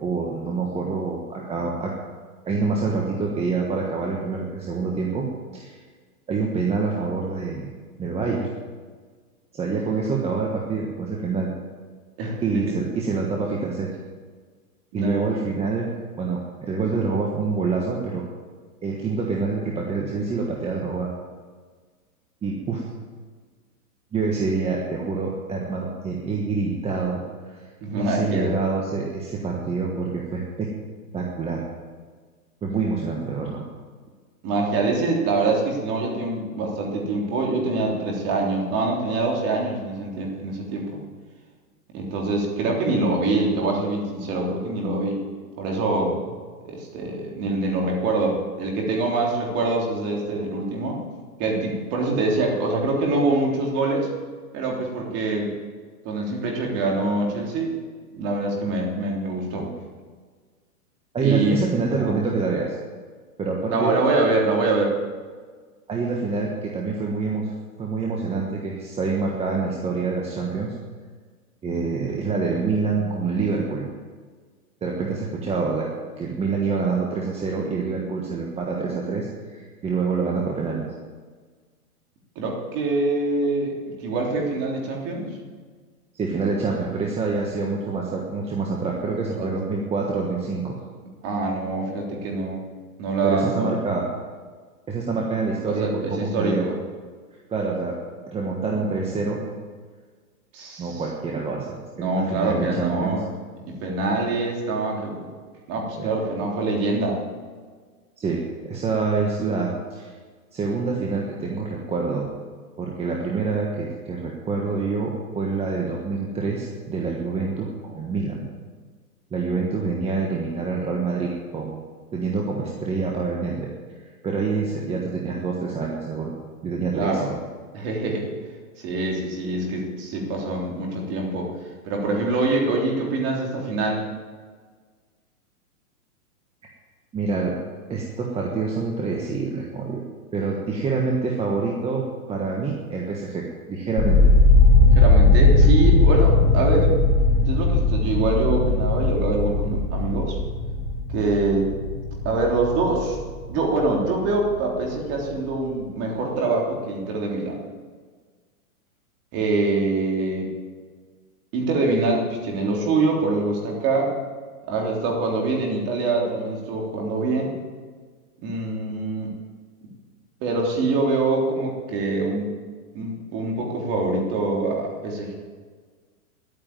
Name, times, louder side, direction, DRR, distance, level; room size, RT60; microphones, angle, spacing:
voice 1, 0.0-1.9 2.4-5.3 5.5-5.8 6.3-7.7 8.0-8.5 9.5-11.5 12.4-13.9 14.9-18.2 18.8-21.1 22.4-22.8 24.1-27.2 27.5-27.7 27.9-30.7 31.1-31.6 32.6-33.6 59.6-59.7 61.1-62.8 63.4-63.9 65.9-67.5 67.8-70.7 71.6-73.9 74.8-75.9 76.2-80.9 86.1-90.8 93.2-94.1 94.9-96.6 97.5-98.0 98.3-99.4 100.8-103.2 106.0-106.1 108.2-110.1 110.5-112.3 112.8-118.4 119.3-121.8 122.1-123.7 124.2-126.4 126.6-127.3 137.1-137.5 137.9-140.0 140.3-142.0 142.3-144.3, right 4 dB, 15° right, -1 dB, 1.3 m, -26 dB
voice 2, 12.2-12.7 14.9-15.3 27.8-28.5 34.4-41.0 41.9-45.2 45.6-46.2 46.6-51.0 51.4-54.1 54.5-55.5 56.1-57.7 58.1-59.7 61.2-61.6 61.9-62.2 63.7-64.9 82.4-83.7 84.0-85.4 89.4-89.5 91.2-92.7 93.0-93.7 95.8-96.7 100.5-101.0 102.0-103.3 103.6-105.3 105.7-107.2 126.9-127.3 127.7-128.3 128.8-131.5 131.8-134.1 144.9-146.9 147.5-150.4 151.1-151.7 152.3-153.2 153.5-157.6 159.3-160.6 161.5-164.1 164.6-167.5 168.4-169.3 170.4-172.4 172.9-175.3, right 3 dB, 35° right, -1 dB, 3.5 m, -24 dB
sound 1, 144.0-154.0 154.2-155.0, left 2 dB, 35° left, 3.4 m, -18 dB
11.5 x 9.3 x 8.9 m, 1.5 s
hypercardioid pair, 140°, 44 cm